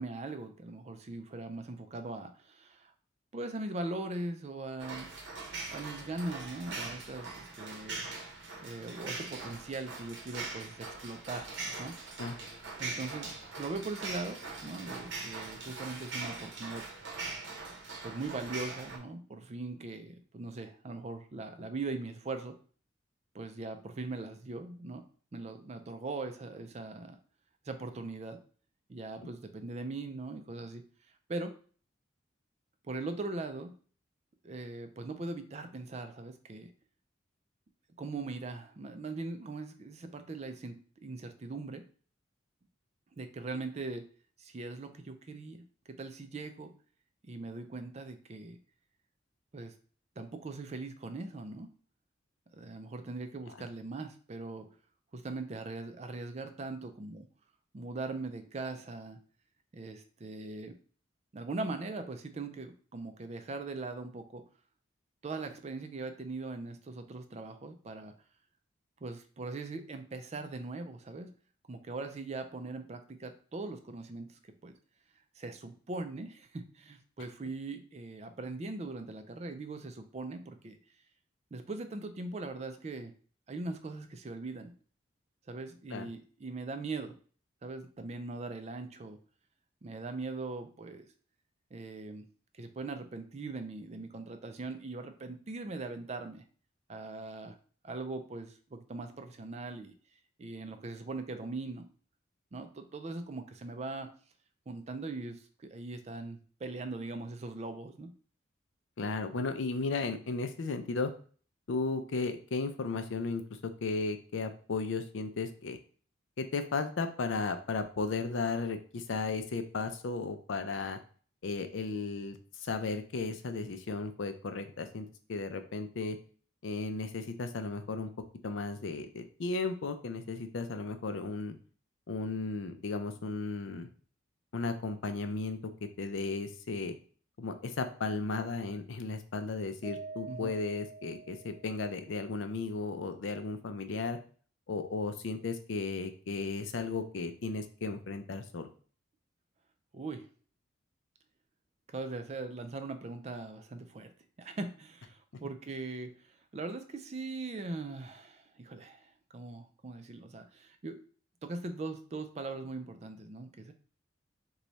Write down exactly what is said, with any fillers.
me algo, que a lo mejor sí fuera más enfocado a, pues, a mis valores o a a mis ganas, ¿no? A estas, este, eh, o ese potencial que yo quiero, pues, explotar, ¿no? Sí. Entonces, lo veo por ese lado, ¿no? De que justamente es una oportunidad, pues, muy valiosa, ¿no? Por fin que, pues, no sé, a lo mejor la la vida y mi esfuerzo, pues, ya por fin me las dio, ¿no? Me lo me otorgó esa esa esa oportunidad, y ya, pues, depende de mí, ¿no? Y cosas así. Pero, por el otro lado, eh, pues, no puedo evitar pensar, ¿sabes? Que, ¿cómo me irá? Má más bien, como es esa parte de la incen incertidumbre de que realmente si es lo que yo quería, ¿qué tal si llego y me doy cuenta de que, pues, tampoco soy feliz con eso, ¿no? A lo mejor tendría que buscarle más, pero justamente arries arriesgar tanto como mudarme de casa, este, de alguna manera, pues sí tengo que como que dejar de lado un poco toda la experiencia que yo había tenido en estos otros trabajos para, pues, por así decir, empezar de nuevo, ¿sabes? Como que ahora sí ya poner en práctica todos los conocimientos que, pues, se supone, pues fui eh, aprendiendo durante la carrera. Y digo se supone porque después de tanto tiempo, la verdad es que hay unas cosas que se olvidan, ¿sabes? Claro. Y, y me da miedo, ¿sabes? También no dar el ancho. Me da miedo, pues, eh, que se pueden arrepentir de mi, de mi contratación y yo arrepentirme de aventarme a algo, pues, un poquito más profesional y, y en lo que se supone que domino, ¿no? To- Todo eso como que se me va juntando y es que ahí están peleando, digamos, esos lobos, ¿no? Claro, bueno, y mira, en, en este sentido, ¿tú qué, qué información o incluso qué, qué apoyo sientes que, que te falta para, para poder dar quizá ese paso o para eh, el saber que esa decisión fue correcta? ¿Sientes que de repente eh, necesitas a lo mejor un poquito más de, de tiempo, que necesitas a lo mejor un, un digamos, un, un acompañamiento que te dé ese como esa palmada en, en la espalda de decir tú Ujú. puedes, que, que se venga de, de algún amigo o de algún familiar, o, o sientes que, que es algo que tienes que enfrentar solo? Uy, acabas de hacer, lanzar una pregunta bastante fuerte. Porque la verdad es que sí, ah, híjole, ¿cómo, cómo decirlo? O sea, yo- tocaste dos, dos palabras muy importantes, ¿no? Que es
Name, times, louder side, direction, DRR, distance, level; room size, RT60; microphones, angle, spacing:
voice 1, 0.0-2.9 3.3-5.1 5.7-8.0 8.6-12.0 12.8-16.8 18.0-22.6 23.3-25.0 25.3-27.2 27.6-28.4 28.9-30.8 31.3-31.5 32.8-33.7 34.4-36.7 38.0-41.8 43.1-44.1 44.4-45.6 46.0-46.7 47.2-48.6 49.5-49.7 50.2-51.7 52.5-54.7 55.1-57.3 57.7-59.2 59.7-60.8 61.3-64.4 65.2-68.1 69.0-71.3 71.7-74.7 75.4-80.8 81.5-83.1 83.5-84.7 85.5-87.1 87.6-89.2 89.8-91.1 91.7-92.3 92.5-96.4 96.9-97.6 97.8-99.9 100.4-101.9 102.5-104.1 104.7-108.1 140.3-140.5 149.9-150.2 151.9-154.1 154.4-161.0 161.4-163.7, right 3 dB, 35° right, 8 dB, 0.4 m, -40 dB
sound 1, 4.8-19.0, right 3 dB, 70° right, 0.8 m, -42 dB
voice 2, 109.0-111.1 111.7-113.4 113.8-115.8 116.4-121.0 121.4-126.2 126.6-128.1 128.4-131.6 132.1-133.9 134.5-135.6 136.0-137.0 137.4-144.2 144.7-148.7, left 3 dB, 80° left, 8 dB, 0.5 m, -35 dB
Mallet percussion, 139.8-142.1, right 4 dB, ahead, 0.8 m, -46 dB
3.1 x 2.3 x 4.0 m, 0.43 s
head